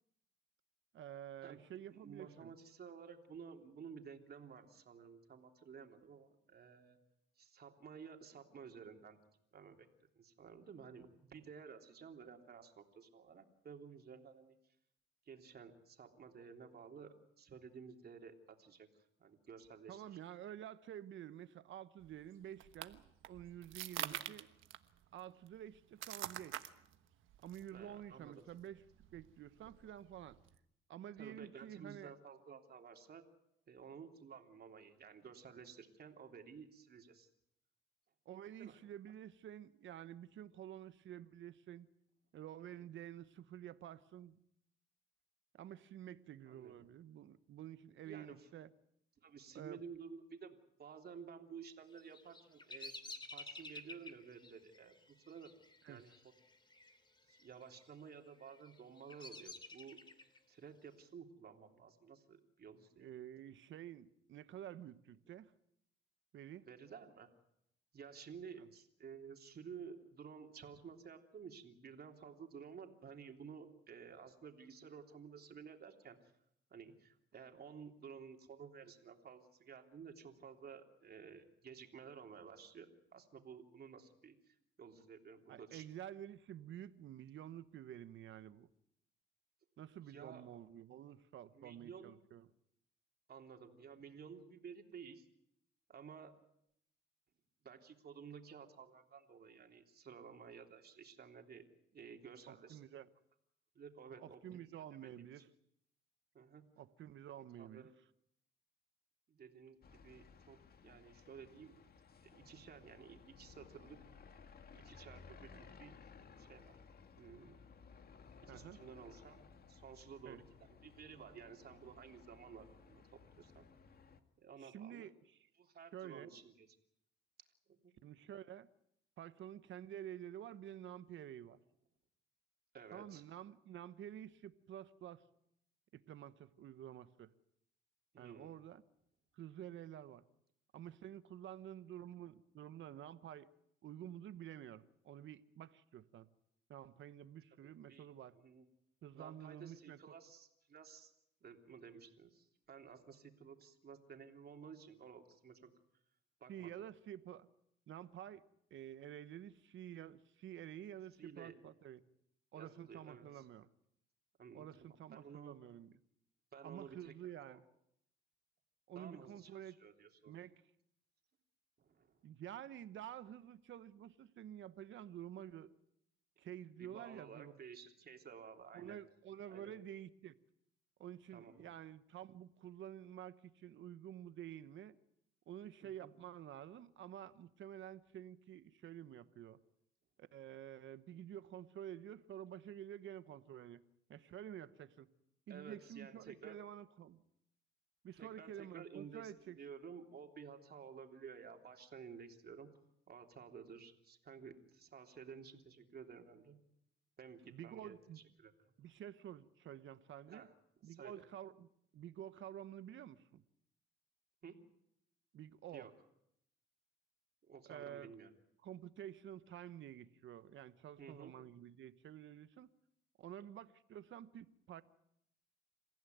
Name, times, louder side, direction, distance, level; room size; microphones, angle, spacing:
voice 1, 0.9-2.5 19.9-24.5 25.1-26.8 27.4-28.8 29.1-30.4 30.9-32.1 38.3-41.9 42.3-44.4 45.5-48.7 49.5-49.8 55.8-56.0 63.0-65.5 66.3-66.7 68.6-68.7 85.5-88.7 89.8-92.5 102.5-103.1 104.2-105.5 106.8-107.9 118.5-118.8 120.2-120.4 124.6-125.4 125.9-126.3 128.0-128.7 129.2-131.6 132.9-135.2 135.9-137.3 138.2-138.8 139.3-140.2 140.7-143.5 143.8-146.3 146.7-148.4 149.0-150.0 156.5-157.5 157.9-158.4 158.7-162.0 162.5-163.7 164.5-165.9 166.6-167.6 168.9-169.8 170.3-170.6 172.2-175.7 176.4-177.6 178.7-180.4 181.0-185.0 185.5-189.6 190.3-193.8 194.1-195.1 195.5-197.2 198.0-199.6 207.5-208.2 208.8-210.5 210.8-211.7 211.9-213.4 215.3-215.9 217.7-218.1 218.6-222.7 223.2-224.8, right 11 dB, 70° right, 1.1 m, -50 dB
voice 2, 2.0-7.0 7.4-9.2 9.5-9.9 10.2-14.6 15.3-18.9 19.2-20.2 24.0-24.2 27.7-28.4 31.2-33.2 33.7-37.3 38.6-38.8 46.5-46.7 48.1-48.4 49.2-52.9 53.3-55.5 55.9-56.1 57.2-60.0 60.5-63.1 66.7-67.3 67.9-76.2 76.7-85.9 90.1-90.4 91.5-92.1 93.3-95.3 95.9-96.3 97.6-101.6 101.9-102.8 103.8-105.4 106.4-106.7 107.4-107.9 109.3-110.6 110.8-111.8 112.3-114.0 114.7-115.9 116.4-116.8 117.2-117.6 118.4-119.4 119.7-123.7 124.4-125.1 125.6-126.7 127.7-127.9 132.7-133.2 138.1-138.6 147.6-148.1 148.3-148.6 149.1-151.1 151.4-155.7 156.4-156.7 161.2-161.6 162.5-163.4 164.4-165.6 166.5-167.1 167.5-167.6 169.0-170.3 171.8-172.2 176.8-179.0 179.5-179.7 181.3-181.5 185.8-186.1 195.5-196.6 198.2-202.7 203.1-206.6 207.2-208.7 210.3-210.5 210.9-211.2 214.4-214.6 215.7-215.9 217.5-218.3 221.0-221.3, right 6 dB, 50° right, 3.3 m, -54 dB
sound 1, 22.0-30.6, right 13 dB, 90° right, 1.3 m, -48 dB
Bird vocalization bird call bird song, 51.9-57.0 57.2-57.8 58.4-60.4, left 2 dB, 25° left, 3.0 m, -52 dB
sound 2, 109.8-124.2, left 5 dB, 50° left, 2.0 m, -59 dB
28.0 x 15.5 x 9.4 m
cardioid pair, 90°, 20 cm